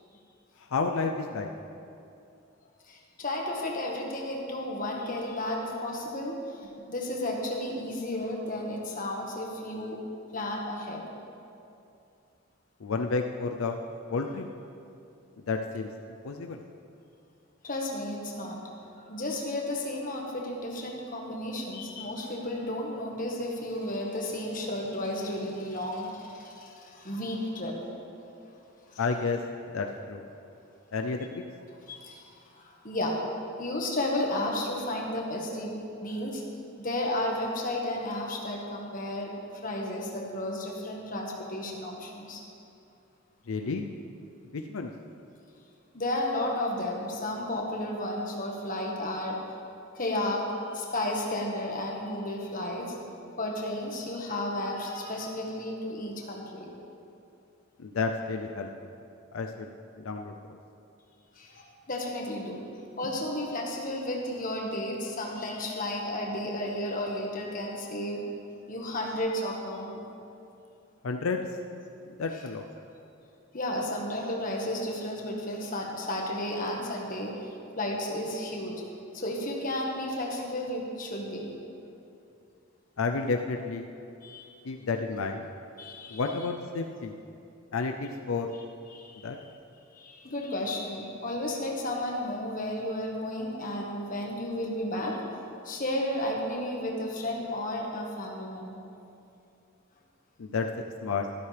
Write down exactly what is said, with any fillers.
How light is life? Try to fit everything into one carry bag if possible. This is actually easier than it sounds if you plan ahead. One bag for the whole trip? That seems impossible. Trust me, it's not. Just wear the same outfit in different combinations. Most people don't notice if you wear the same shirt twice during a long week trip. I guess that's true. Any other tips? Yeah, use travel apps to find the best de- deals. There are websites and apps that compare prices across different transportation options. Really? Which ones? There are a lot of them. Some popular ones for flight are Kayak, Skyscanner, and Google Flights. For trains, you have apps specifically to each country. That's really helpful. I should download those. Definitely do. Also, be flexible with your dates. Sometimes flying a day earlier or later can save you hundreds of dollars. Hundreds? That's a lot. Yeah, sometimes the prices difference between Sat- Saturday and Sunday flights is huge. So if you can be flexible, you should be. I will definitely keep that in mind. What about safety? Any tips for that? Good question. Always let someone know where you are going and when you will be back. Share your itinerary with a friend or a family member. That's smart.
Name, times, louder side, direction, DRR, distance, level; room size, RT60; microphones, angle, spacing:
voice 1, 0.7-1.5 12.8-13.8 14.1-14.4 15.5-15.9 16.2-16.6 29.0-29.4 29.7-30.2 30.9-31.3 43.5-43.8 44.5-44.9 57.8-58.9 59.3-59.7 60.0-60.6 71.0-71.4 72.1-72.7 83.0-83.9 84.6-85.5 86.1-87.1 87.7-88.5 89.2-89.4 100.4-100.7 101.0-101.2, left 4 dB, 85° left, 4 dB, 0.5 m, -31 dB
voice 2, 2.9-10.0 10.3-11.0 17.6-18.6 18.9-27.8 28.9-29.0 31.9-33.2 33.6-35.7 36.0-36.4 36.8-42.4 45.9-49.4 49.9-52.9 53.4-56.7 61.3-62.6 63.0-68.2 68.7-70.0 72.3-72.4 73.5-78.8 79.1-81.5 84.2-84.5 85.8-86.2 88.9-89.4 89.9-95.2 95.6-98.8, left 1 dB, 40° left, -1 dB, 1.5 m, -33 dB
12.5 x 12.5 x 3.4 m, 2.6 s
head